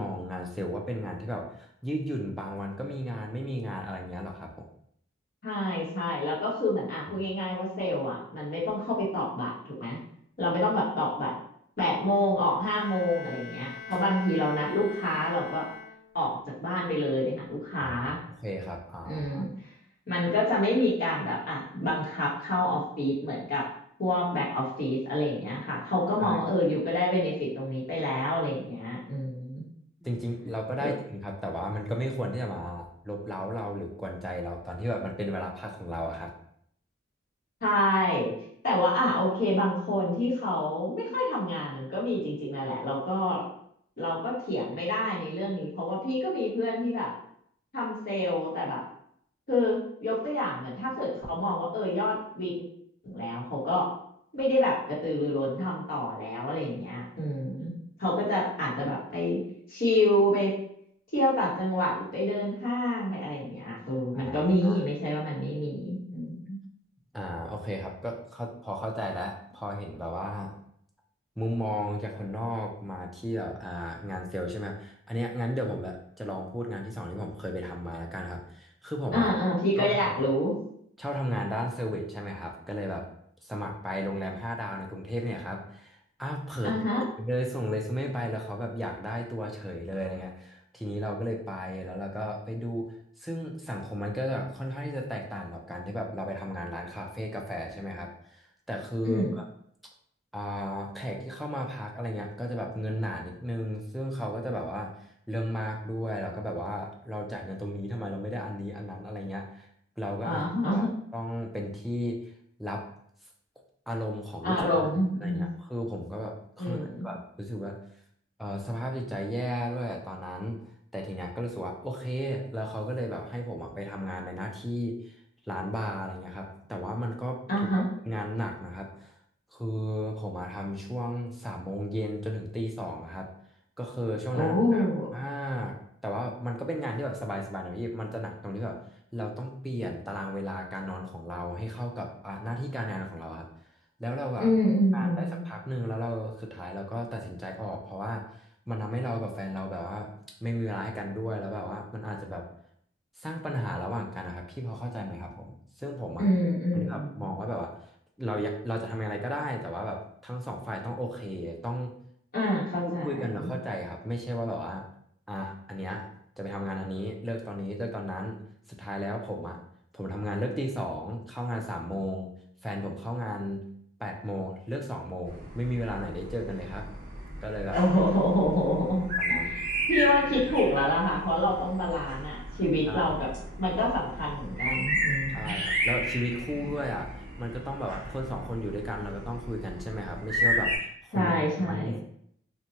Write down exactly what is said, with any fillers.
มองงานเซลล์ว่าเป็นงานที่แบบยืดหยุ่นบางวันก็มีงานไม่มีงานอะไรเงี้ยหรอครับผมใช่ใช่แล้วก็คือเหมือนอ่ะพูดง่ายๆว่าเซลล์อ่ะมันไม่ต้องเข้าไปตอกบัตรถูกไหมเราไม่ต้องแบบตอกบัตรแปดโมงออกห้าโมงอะไรเงี้ยเพราะบางทีเรานัดลูกค้าเราก็ออกจากบ้านไปเลยไปหาลูกค้าโอเคครับอ่าอืมมันก็จะไม่มีการแบบอ่ะบังคับเข้าออฟฟิศเหมือนกับพวกแบ็กออฟฟิศอะไรอย่างเงี้ยค่ะเขาก็มองว่าเออใช่อยู่ก็ได้เบเนฟิตตรงนี้ไปแล้วอะไรอย่างเงี้ยอืมจริงๆเราก็ได้จริงครับแต่ว่ามันก็ไม่ควรที่จะมาลบเร้าเราหรือกวนใจเราตอนที่แบบมันเป็นเวลาพักของเราอะครับใช่แต่ว่าอ่ะโอเคบางคนที่เขาไม่ค่อยทำงานมันก็มีจริงๆนั่นแหละเราก็เราก็เถียงไม่ได้ในเรื่องนี้เพราะว่าพี่ก็มีเพื่อนที่แบบทำเซลล์แต่แบบคือยกตัวอย่างเหมือนถ้าเกิดเขามองว่าเออยอดวิกถึงแล้วเขาก็ไม่ได้แบบกระตือรือร้นทำต่อแล้วอะไรอย่างเงี้ยอืมเขาก็จะอาจจะแบบไปชิลไปเที่ยวต่างจังหวัดหรือไปเดินห้างไปอะไรอย่างเงี้ยเออมันก็มีอ่า ไม่ใช่ว่ามันไม่มีอืม อ่าโอเคครับก็เข้าพอเข้าใจแล้วพอเห็นแบบว่ามุมมองจากคนนอกมาที่แบบอ่างานเซลล์ใช่ไหมอันเนี้ยงั้นเดี๋ยวผมแบบจะลองพูดงานที่สองที่ผมเคยไปทำมาแล้วกันครับคือผมอ่าอ่ะอ่าพี่ก็ชอบทอยากรู้ำชอบทำงานด้านเซอร์วิสใช่ไหมครับก็เลยแบบสมัครไปโรงแรมห้าดาวในกรุงเทพเนี่ยครับอ้าวเผิดอ่าฮะเลยส่งเรซูเม่ไปแล้วเขาแบบอยากได้ตัวเฉยเลยอะไรเงี้ย ทีนี้เราก็เลยไปแล้วเราก็ไปดูซึ่งสังคมมันก็จะค่อนข้างที่จะแตกต่างกับการที่แบบเราไปทำงานร้านคาเฟ่กาแฟใช่ไหมครับแต่คืออืมแบบอ่าแขกที่เข้ามาพักอะไรเงี้ยก็จะแบบเงินหนานิดนึงซึ่งเขาก็จะแบบว่าเรื่องมากด้วยแล้วก็แบบว่าเราจ่ายเงินตรงนี้ทำไมเราไม่ได้อันนี้อันนั้นอะไรเงี้ยเราก็อ่าอาจจะฮะต้องเป็นที่รับอารมณ์ของลูกค้าอารมณ์อะไรเงี้ยคือผมก็แบบค่อนอืมข้างแบบรู้สึกว่า เอ่อสภาพจิตใจแย่ด้วยตอนนั้นแต่ทีเนี้ยก็รู้สึกว่าโอเคแล้วเขาก็เลยแบบให้ผมอะไปทำงานในหน้าที่ร้านบาร์อะไรเงี้ยครับแต่ว่ามันก็ถืออ่าฮะว่าเป็นงานหนักนะครับคือผมมาทำช่วงสามโมงเย็นจนถึงตีสองครับก็คือช่วงโอนั้นหนัก้มากแต่ว่ามันก็เป็นงานที่แบบสบายๆนะพี่มันจะหนักตรงที่แบบเราต้องเปลี่ยนตารางเวลาการนอนของเราให้เข้ากับอ่ะหน้าที่การงานของเราครับ แล้วเราแบบอืมอืมอืมอ่านได้สักพักหนึ่งแล้วเราสุดท้ายเราก็ตัดสินใจออกเพราะว่ามันทำให้เรากับแฟนเราแบบว่าไม่มีเวลาให้กันด้วยแล้วแบบว่ามันอาจจะแบบสร้างปัญหาระหว่างกันนะครับพี่พอเข้าใจไหมครับผมซึ่งผมอือ่ะมอืมมันแบบมองว่าแบบว่าเราอยากเราจะทำอะไรก็ได้แต่ว่าแบบทั้งสองฝ่ายต้องโอเคต้องอ่าเข้าใจพูดคุยกันแล้วเข้าใจครับไม่ใช่ว่าแบบว่าอ่ะอันเนี้ยจะไปทำงานอันนี้เลิกตอนนี้เลิกตอนนั้นสุดท้ายแล้วผมอ่ะ ผมทำงานเลิกตีสองเข้างานสามโมงแฟนผมเข้างานแปดโมงเลิกสองโมงไม่มีเวลาไหนได้เจอกันเลยครับก็เลยแบบโอ้โหตอนนั้นพี่ว่าคิดถูกแล้วล่ะค่ะเพราะเราต้องบาลานซ์อะชีวิตเรากับใช่มันก็สำคัญเหมือนกันอืมใช่ครับแล้วชีวิตคู่ด้วยอ่ะมันก็ต้องแบบว่าคนสองคนอยู่ด้วยกันเราก็ต้องคุยกันใช่ไหมครับไม่ใช่ว่าแบบคนใช่หนึงใช่ มัน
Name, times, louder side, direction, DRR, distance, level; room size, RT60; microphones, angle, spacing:
voice 1, 0.0-4.7 7.1-7.2 17.8-19.5 26.2-26.4 30.0-36.3 64.1-64.8 67.1-70.5 71.4-79.3 79.8-80.0 81.0-83.1 83.4-86.8 87.2-92.9 93.2-99.4 100.3-105.0 105.3-109.7 110.0-110.5 110.7-112.3 112.6-112.9 113.9-114.9 115.2-117.8 118.4-120.6 120.9-125.1 125.5-129.1 129.5-133.3 133.8-134.9 135.1-135.8 136.0-138.8 139.1-143.5 144.0-144.5 144.9-148.3 148.7-150.1 150.4-152.5 153.2-156.3 156.7-157.8 158.2-161.9 162.9-164.9 165.3-166.1 166.4-168.4 168.7-169.6 169.9-172.3 172.6-173.7 174.0-176.9 177.4-177.9 179.2-179.6 182.9-183.1 185.3-191.3 191.6-192.0, equal, ahead, 0 dB, 0.3 m, -34 dB
voice 2, 5.4-10.0 10.4-11.4 11.8-15.7 16.1-18.2 19.0-19.5 20.1-23.7 24.0-29.6 30.8-30.9 37.6-38.3 38.6-43.4 44.0-47.1 47.7-48.8 49.5-52.6 53.0-53.9 54.3-57.7 58.0-59.4 59.7-60.5 61.1-66.6 79.1-80.5 86.6-87.0 99.0-99.3 110.2-110.9 114.4-115.5 116.6-117.1 127.5-127.8 134.3-135.1 144.4-145.4 156.2-157.3 162.3-163.5 177.7-179.0 179.9-183.3 183.6-185.5 191.1-191.9, left 1 dB, 50° left, -5 dB, 1.0 m, -28 dB
Bowed string instrument, 12.6-16.4, left 6 dB, 75° left, 0.4 m, -43 dB
sound 1, 175.2-190.8, equal, 45° right, 0.7 m, -33 dB
2.7 x 2.1 x 2.8 m, 0.66 s
head